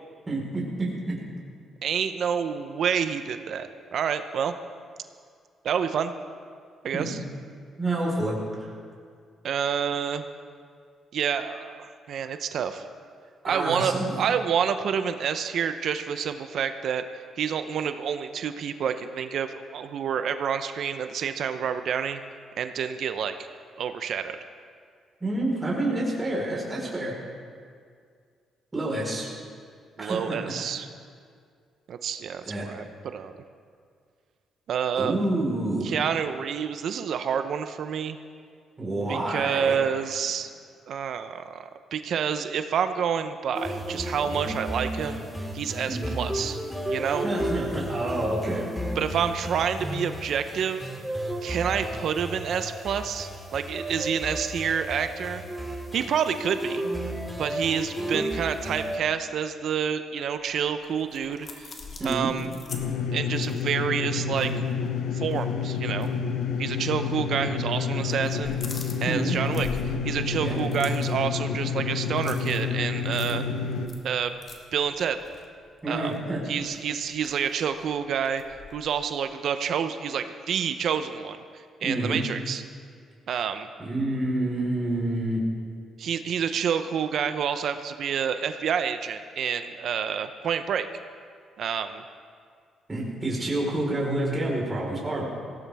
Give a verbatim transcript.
Ain't no way he did that. All right, well, that'll be fun, I guess. Yeah, hopefully. Uh, yeah, man, it's tough. I wanna, I wanna put him in S tier just for the simple fact that he's one of only two people I can think of who were ever on screen at the same time with Robert Downey and didn't get like overshadowed. Mm-hmm. I mean, it's fair. That's, that's fair. Low S. Low S. That's yeah. That's yeah. what I put on. Uh, Ooh. Keanu Reeves. This is a hard one for me. Why? Because uh, because if I'm going by just how much I like him, he's S plus. You know. Oh, okay. But if I'm trying to be objective, can I put him in S plus? Like, is he an S tier actor? He probably could be, but he's been kind of typecast as the, you know, chill, cool dude, um, in just various, like, forms, you know? He's a chill, cool guy who's also an assassin as John Wick. He's a chill, cool guy who's also just, like, a stoner kid in, uh, uh, Bill and Ted. Um, he's, he's, he's, like, a chill, cool guy who's also, like, the chosen, he's, like, the chosen one in The Matrix. Um, he, he's a chill, cool guy who also happens to be a F B I agent in uh, Point Break. Um, he's a chill, cool guy who has gambling problems. Hard.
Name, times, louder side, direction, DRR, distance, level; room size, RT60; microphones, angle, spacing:
voice 1, 0.3-1.2 6.9-7.0 7.8-8.7 13.4-14.2 25.2-27.1 28.7-29.3 30.0-30.4 32.5-32.7 35.0-35.9 38.8-39.7 45.9-46.1 47.2-48.6 62.0-62.3 69.1-69.4 70.4-70.6 75.8-76.4 81.8-82.2 83.8-85.4 92.9-95.3, right 2 dB, 20° right, -4 dB, 4.3 m, -28 dB
voice 2, 1.8-4.5 5.6-6.1 6.8-7.2 9.4-10.2 11.1-12.9 13.4-22.2 22.6-23.3 23.8-24.4 30.0-30.9 31.9-33.3 34.7-35.2 35.8-38.2 39.1-40.5 40.9-45.3 45.5-46.6 46.9-47.3 49.0-50.9 51.4-55.4 55.9-56.8 57.4-61.7 62.0-62.5 63.1-64.5 65.1-66.1 66.6-68.6 69.0-73.4 74.0-74.3 74.7-75.2 75.9-76.1 76.5-82.6 83.3-83.7 86.0-90.9 91.6-92.0, right 7 dB, 65° right, 9 dB, 0.7 m, -28 dB
sound 1, 43.5-59.0, right 1 dB, 5° left, 2.5 m, -33 dB
sound 2, 60.5-65.0 65.2-65.4 65.9-66.1 67.0-67.6 67.9-78.7, left 4 dB, 40° left, 2.0 m, -45 dB
sound 3, 62.7-73.9, left 5 dB, 80° left, 0.9 m, -29 dB
18.5 x 17.0 x 3.5 m, 2.2 s
cardioid pair, 90°, 0 cm